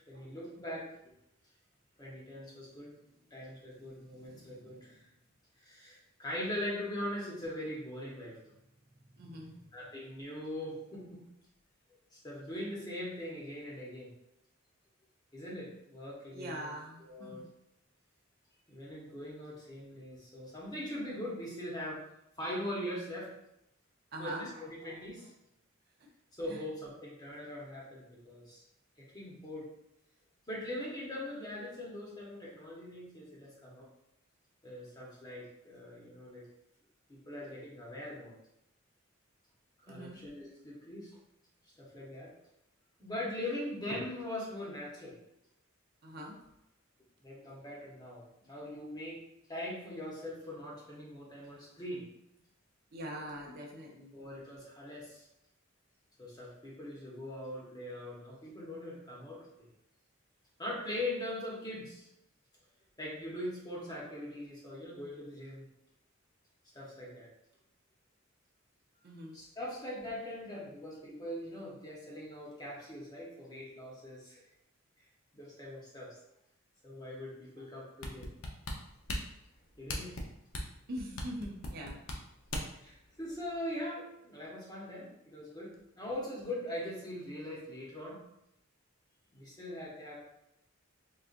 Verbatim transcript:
When you look back, twenty tens was good, times were good, moments were good. Kinda like, to be honest, it's a very boring life though. Nothing new. Stuff doing the same thing again and again, isn't it? Work again, Yeah. go out, even if going out same place. So something should be good. We still have five more years left for this Uh-huh. twenty twenties. So hope something turnaround happens because getting bored. But living in terms of gadgets and those type of technology things, yes, it has come up. Uh, stuffs like uh, you know, like people are getting aware more. Corruption is decreased, stuff like that. But living then was more natural, Uh-huh. like compared to now. Now you make time for yourself for not spending more time on screen. Yeah, definitely. Before it was less. So stuff people used to go out, play out. Now people don't even come out to play. Not play in terms of kids. Like you're doing sports activities or you're going to the gym, stuffs like that. Mm-hmm. Stuffs like that can be done because people, you know, they're selling out capsules, right, for weight losses, those type of stuffs. So why would people come to gym? Getting me? Yeah. So, so yeah, life was fun then. It was good. Now also it's good. I just feel real life later on. We still had that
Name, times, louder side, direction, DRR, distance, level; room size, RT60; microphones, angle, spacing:
voice 1, 0.1-1.1 2.0-2.9 3.3-5.0 5.6-8.5 9.7-11.3 12.1-14.1 15.3-16.7 17.0-17.4 18.7-22.0 22.4-23.3 24.2-25.3 26.4-28.6 29.0-29.7 30.5-33.9 34.6-36.5 37.1-38.3 39.9-41.2 41.8-42.3 43.0-45.2 47.2-49.2 49.5-52.1 54.1-55.3 56.2-59.7 60.6-62.1 63.0-65.6 66.7-67.3 69.3-74.4 75.3-76.2 76.8-78.3 79.8-80.2 82.5-88.2 89.3-90.3, left 1 dB, 20° left, -5 dB, 0.9 m, -41 dB
voice 2, 3.7-4.9 9.1-9.6 16.3-17.5 24.1-25.0 26.0-26.1 26.5-26.6 39.9-40.2 46.0-46.4 52.9-54.1 69.0-69.4 80.9-82.0, right 1 dB, 50° right, -1 dB, 0.5 m, -44 dB
sound 1, 78.0-82.9 83.3-83.4, left 1 dB, 85° left, 0.6 m, -38 dB
3.9 x 2.4 x 2.5 m, 0.82 s
head